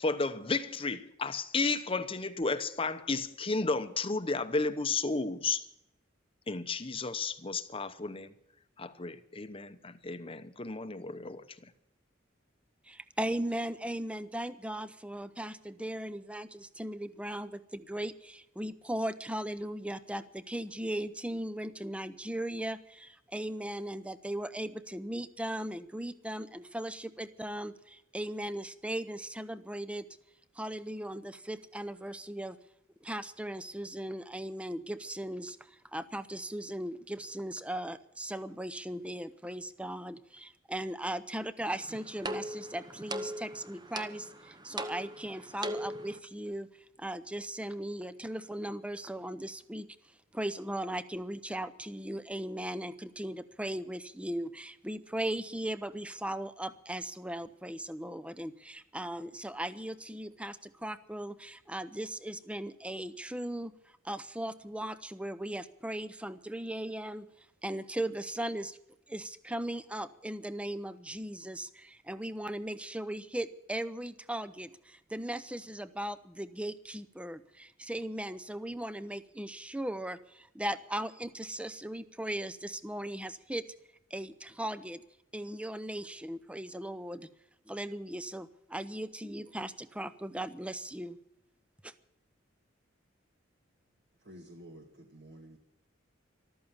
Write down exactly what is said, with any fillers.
for the victory as he continued to expand his kingdom through the available souls. In Jesus' most powerful name, I pray. Amen and amen. Good morning, Warrior Watchmen. Amen, amen. Thank God for Pastor Darren, Evangelist Timothy Brown with the great report, hallelujah, that the K G A team went to Nigeria, amen, and that they were able to meet them and greet them and fellowship with them, amen, and stayed and celebrated, hallelujah, on the fifth anniversary of Pastor and Susan, amen, Gibson's, uh, Prophet Susan Gibson's uh, celebration there, praise God. And uh, Terica, I sent you a message that please text me private so I can follow up with you. Uh, just send me your telephone number so on this week, praise the Lord, I can reach out to you, amen, and continue to pray with you. We pray here, but we follow up as well, praise the Lord. And um, so I yield to you, Pastor Crocker. Uh, this has been a true uh, fourth watch where we have prayed from three a.m. and until the sun is is coming up in the name of Jesus. And we want to make sure we hit every target. The message is about the gatekeeper. Say amen. So we want to make ensure that our intercessory prayers this morning has hit a target in your nation. Praise the Lord. Hallelujah. So I yield to you, Pastor Crocker. God bless you. Praise the Lord. Good morning.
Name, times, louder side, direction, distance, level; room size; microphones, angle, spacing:
voice 1, 0.0-5.7 6.5-8.3 8.8-11.7, left 3 dB, 25° left, 0.8 m, -33 dB
voice 2, 12.9-30.0 30.6-32.6 33.0-46.7 47.0-49.9 50.3-63.7 64.0-67.3 67.6-68.8 69.1-83.6 84.1-85.0 85.3-87.3 87.7-91.2 91.8-91.9, right 1 dB, 5° right, 0.6 m, -38 dB
sound 1, 41.6-46.2, right 1 dB, 20° right, 1.0 m, -40 dB
voice 3, 94.2-95.6, right 1 dB, 55° right, 1.8 m, -51 dB
14.0 x 13.0 x 7.2 m
head